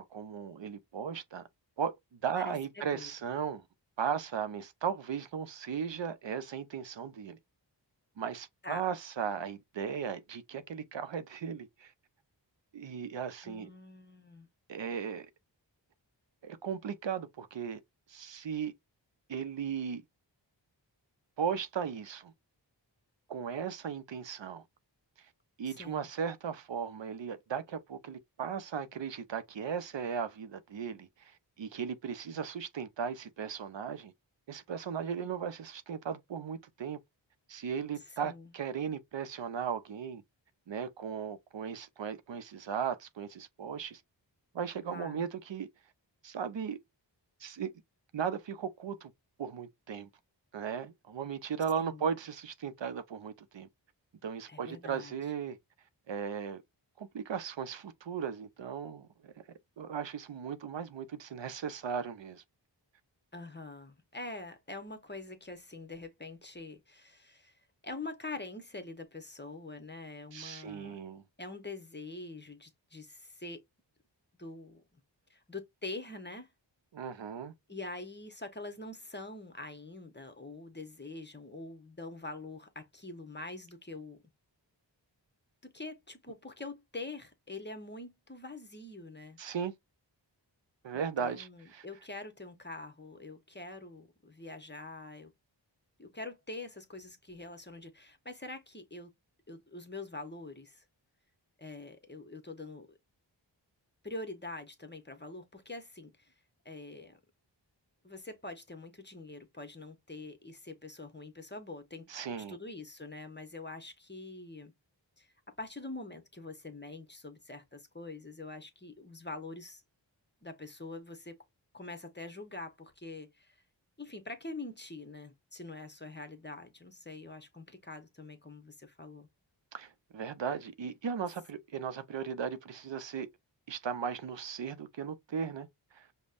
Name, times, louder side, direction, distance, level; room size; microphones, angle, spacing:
voice 1, 0.0-1.4 1.8-3.6 4.0-7.4 8.2-11.9 12.7-13.7 14.7-15.3 16.4-17.8 18.1-18.7 19.3-20.0 21.4-22.3 23.3-24.6 25.6-34.1 34.5-37.0 37.5-40.2 40.7-44.0 44.5-45.7 46.2-46.8 47.4-47.7 48.1-49.1 49.4-50.1 50.5-53.7 54.2-55.6 56.1-56.6 57.0-59.3 59.8-62.4 70.3-71.2 76.9-77.5 89.4-89.8 90.8-91.9 112.1-112.6 129.7-133.3 133.7-135.7 135.9-136.1, right 7 dB, 70° right, 0.6 m, -37 dB
voice 2, 2.4-3.1 8.6-8.8 13.4-14.5 25.7-26.1 38.2-38.5 44.9-45.3 51.8-52.0 54.5-55.1 63.3-67.6 67.8-71.0 71.4-73.6 74.4-74.8 75.3-76.5 77.7-84.2 85.6-89.4 90.9-95.3 96.0-99.1 99.5-100.8 101.6-103.0 104.0-106.3 106.6-107.2 108.0-112.1 112.5-114.7 115.2-115.3 115.6-119.8 120.4-121.4 121.7-123.6 124.0-129.3, left 2 dB, 25° left, 0.9 m, -45 dB
5.2 x 2.1 x 2.5 m
wide cardioid pair, 40°, 45 cm